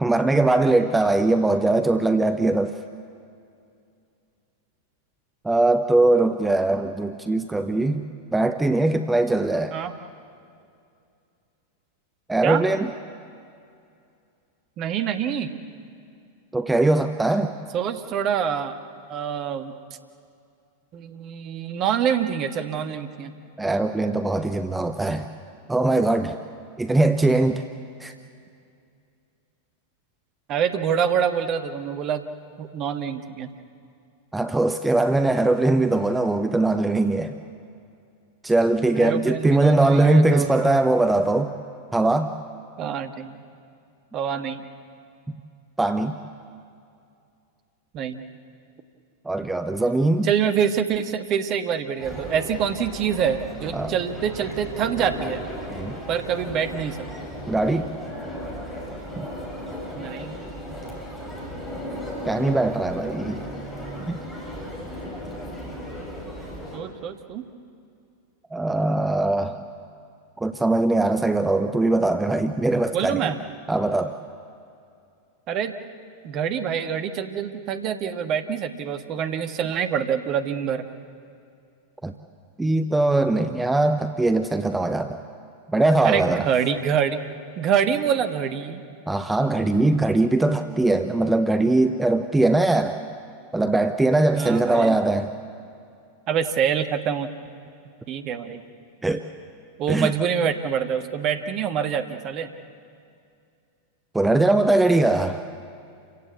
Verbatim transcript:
मरने के बाद ही लेटता है भाई, ये बहुत ज्यादा चोट लग जाती है तो। हाँ तो रुक जा यार, जो चीज कभी बैठती नहीं है कितना ही चल जाए। हाँ। क्या? एरोप्लेन। नहीं नहीं। तो क्या ही हो सकता है? सोच थोड़ा। नॉन लिविंग थिंग है, चल नॉन लिविंग थिंग है। एरोप्लेन तो बहुत ही जिंदा होता है। ओह माय गॉड, इतनी अच्छी हिंट। अबे तू घोड़ा घोड़ा बोल रहा था तो मैं बोला नॉन लिविंग थिंग है। हाँ तो उसके बाद मैंने एरोप्लेन भी तो बोला, वो भी तो नॉन लिविंग है। चल ठीक है, एरोप्लेन जितनी भी मुझे नॉन नॉन लिविंग लिविंग तो। थिंग्स पता है वो बताता हूँ। हवा। हाँ ठीक है। हवा नहीं। पानी। नहीं। और क्या होता है? जमीन। चल मैं फिर से फिर से फिर से एक बार रिपीट करता हूँ। ऐसी कौन सी चीज है जो हाँ। चलते चलते थक जाती है हम्म, पर कभी बैठ नहीं सकती? गाड़ी। नहीं। क्या नहीं बैठ रहा है भाई? सोच सोच तू। आ, कुछ समझ नहीं आ रहा, सही बताओ तो, तू ही बता दे भाई, मेरे बस का बोलूँ नहीं मैं? है। हाँ बता। अरे घड़ी भाई, घड़ी चलते चलते थक जाती है पर बैठ नहीं सकती, बस उसको कंटिन्यूस चलना ही पड़ता है पूरा दिन भर। थकती तो नहीं यार, थकती है जब सेल खत्म हो जाता है। बढ़िया सवाल अरे था तेरा। घड़ी घड़ी घड़ी बोला घड़ी। हाँ हाँ, घड़ी घड़ी भी तो थकती है, मतलब घड़ी रुकती है ना यार, मतलब बैठती है ना जब सेल हाँ खत्म हो भाई। जाता है। अबे सेल खत्म हो। ठीक है भाई। वो मजबूरी में बैठना पड़ता है उसको, बैठती नहीं वो मर जाती है साले। पुनर्जन्म होता है घड़ी का।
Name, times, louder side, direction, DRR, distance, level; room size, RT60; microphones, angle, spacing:
voice 1, 0.0-2.8 5.4-8.0 8.3-9.8 12.3-12.9 16.5-17.5 23.6-25.3 25.7-26.4 26.8-27.7 28.0-28.1 34.3-37.3 38.4-41.5 41.9-42.3 45.8-46.2 49.3-50.3 53.7-53.9 55.7-55.9 57.5-57.9 59.2-59.3 62.2-63.4 64.0-64.2 68.5-69.6 70.4-73.3 73.7-74.2 82.0-82.1 82.6-85.2 85.7-86.5 89.1-93.0 93.5-95.3 99.0-99.3 99.9-100.1 104.1-105.4, right 2 dB, 10° right, 8 dB, 0.8 m, -21 dB
voice 2, 14.8-15.5 17.7-18.8 19.1-19.7 20.9-23.3 30.5-32.2 32.6-33.5 39.0-40.7 42.8-43.4 44.1-44.7 47.9-48.2 50.2-55.5 56.1-57.0 60.0-60.4 66.7-67.4 72.9-73.4 75.5-75.7 76.2-80.8 86.0-87.2 87.6-88.8 94.4-95.0 96.3-97.3 98.1-98.6 99.8-102.5, right 8 dB, 35° right, 8 dB, 1.5 m, -25 dB
sound 1, 52.0-66.8, equal, 10° left, 6.1 m, -35 dB
28.5 x 16.5 x 8.3 m, 2.4 s
figure-of-eight pair, 90°, 0 cm